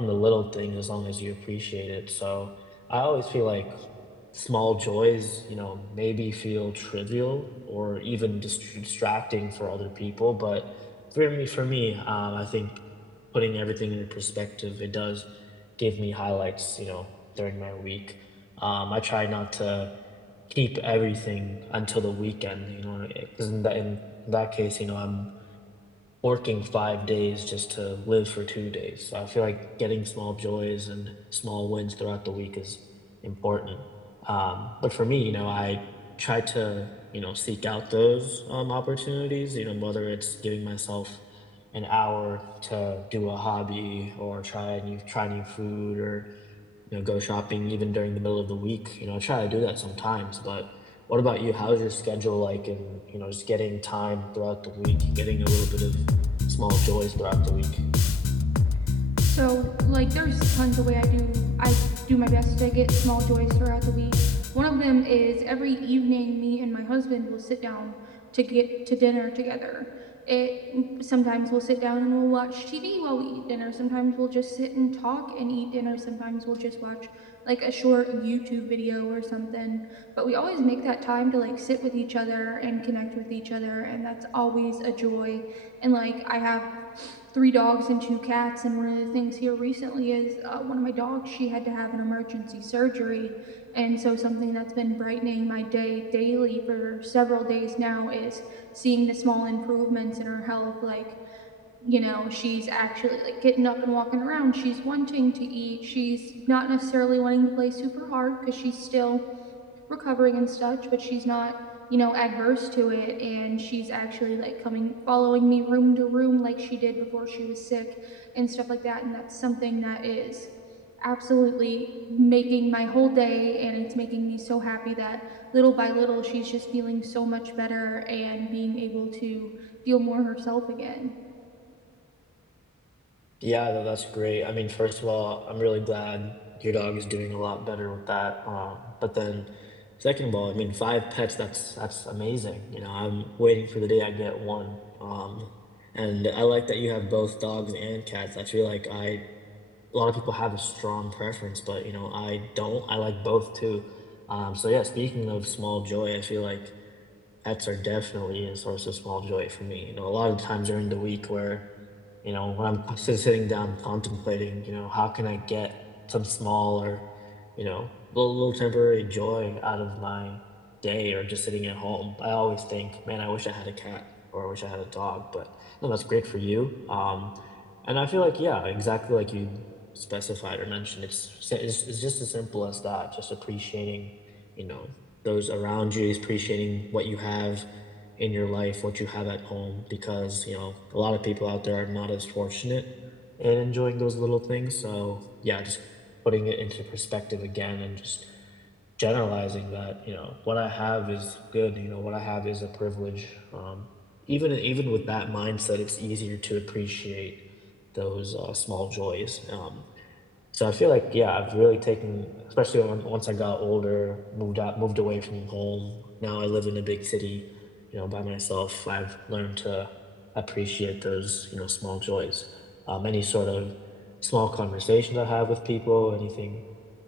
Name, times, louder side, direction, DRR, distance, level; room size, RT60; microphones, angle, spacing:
voice 1, 0.0-2.5 2.9-3.9 4.3-12.7 13.3-15.5 15.8-17.1 17.4-18.1 18.6-19.9 20.5-24.0 24.3-25.3 26.2-32.8 33.2-33.8 34.2-35.8 36.2-41.5 41.7-46.5 46.9-56.1 56.5-57.8 133.4-136.3 136.6-145.5 145.8-149.2 149.9-156.6 157.4-161.6 162.2-165.7 166.1-170.4 170.8-174.0 174.3-177.6 177.8-179.6 179.9-184.1 184.6-184.9 185.2-187.8 188.2-192.8 193.4-195.8 196.3-198.6 199.0-203.9 204.3-207.3 207.9-210.1 210.5-217.4 217.9-219.9 220.3-223.7 224.2-226.6, left 2 dB, 10° left, 9 dB, 0.4 m, -28 dB
Bass guitar, 54.8-64.7, left 4 dB, 65° left, 0.5 m, -24 dB
voice 2, 59.2-61.8 62.1-69.9 70.3-86.6 87.0-101.1 101.3-101.4 101.8-109.2 109.9-111.5 111.9-120.5 121.0-129.5 129.9-131.1, right 4 dB, 85° right, 7 dB, 0.8 m, -26 dB
19.5 x 16.5 x 9.5 m, 2.9 s
head